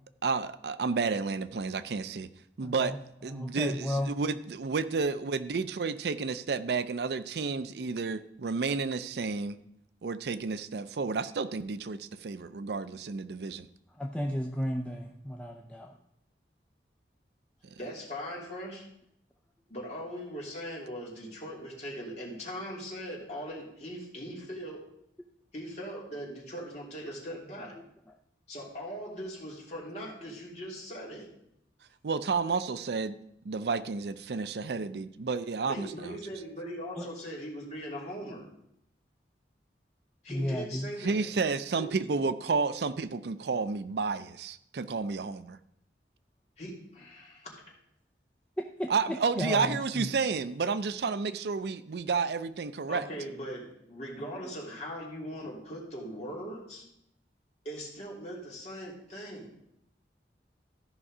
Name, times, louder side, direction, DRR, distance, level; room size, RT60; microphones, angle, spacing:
voice 1, 0.2-2.3 2.6-2.9 3.2-9.6 10.0-13.7 17.6-17.8 32.0-33.2 33.4-36.2 41.0-45.6 48.9-53.0, right 4 dB, 65° right, 14 dB, 0.5 m, -31 dB
voice 2, 2.6-3.0 3.3-4.1 14.0-16.0 27.8-27.9 37.0-37.1 40.3-40.9 48.8-50.2, equal, 5° left, 1 dB, 0.5 m, -34 dB
voice 3, 17.8-18.9 19.7-24.8 25.5-27.7 28.5-31.3 35.7-38.5 40.2-41.3 41.8-41.9 46.6-47.5 52.9-56.8 57.6-59.5, equal, 40° left, -4 dB, 3.0 m, -40 dB
14.0 x 5.4 x 4.9 m, 0.76 s
head